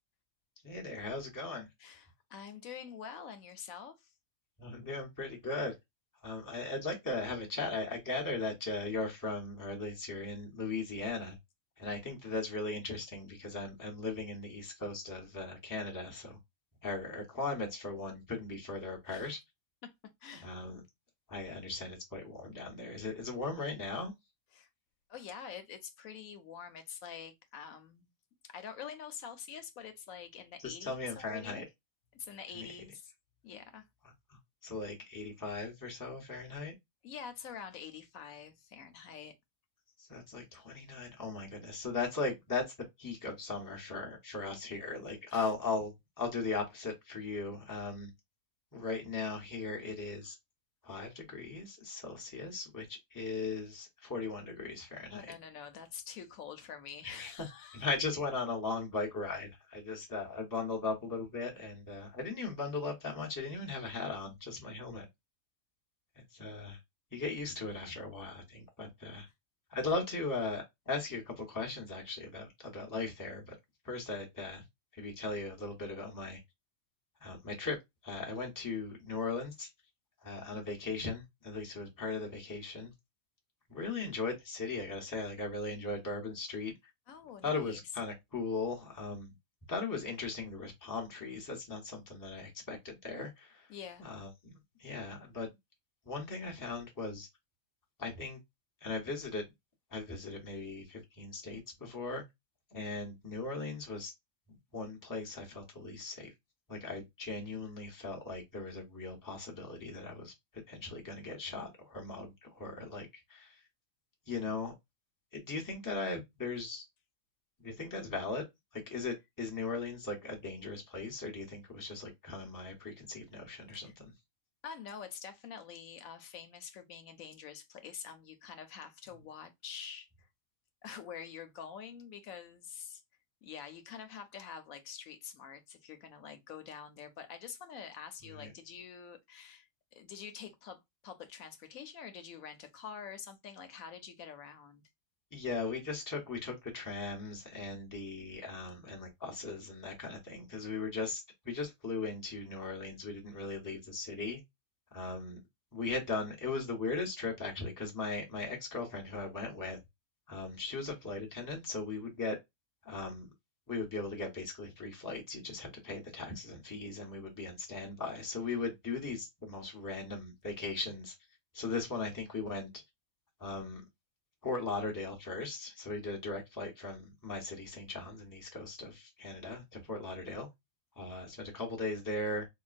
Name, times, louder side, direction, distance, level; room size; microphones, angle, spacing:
voice 1, 0.6-1.7 4.6-5.7 6.2-11.4 11.8-16.4 16.8-19.4 20.4-20.8 21.3-24.1 30.6-31.6 32.5-32.7 34.3-36.7 40.0-42.6 43.0-48.1 48.7-50.4 50.8-55.3 57.0-57.5 57.7-65.1 66.2-66.8 67.1-69.3 69.7-73.5 73.8-74.6 74.9-76.4 77.2-77.8 78.0-79.7 80.2-82.9 83.7-86.7 87.4-89.3 89.7-93.7 94.0-94.5 94.8-95.5 96.1-97.3 98.0-98.4 98.8-99.5 99.9-102.2 102.7-104.1 104.7-106.3 106.7-110.3 110.7-113.6 114.3-114.7 115.3-116.9 117.6-118.4 118.7-124.1 138.4-138.5 145.3-154.4 154.9-155.4 155.7-159.8 160.3-162.4 162.8-163.3 163.7-171.1 171.5-172.7 173.4-173.8 174.4-180.5 181.0-182.5, left 3 dB, 15° left, 0.9 m, -38 dB
voice 2, 1.8-4.1 19.1-19.3 19.8-19.9 20.2-20.5 24.5-24.7 25.1-28.1 28.4-31.6 32.1-33.1 33.4-33.8 37.0-39.3 45.3-45.5 55.1-57.9 87.1-87.8 93.7-94.1 123.7-123.9 124.6-130.1 130.8-133.0 133.4-144.8, left 7 dB, 85° left, 1.1 m, -46 dB
3.8 x 2.2 x 2.4 m
omnidirectional pair, 1.4 m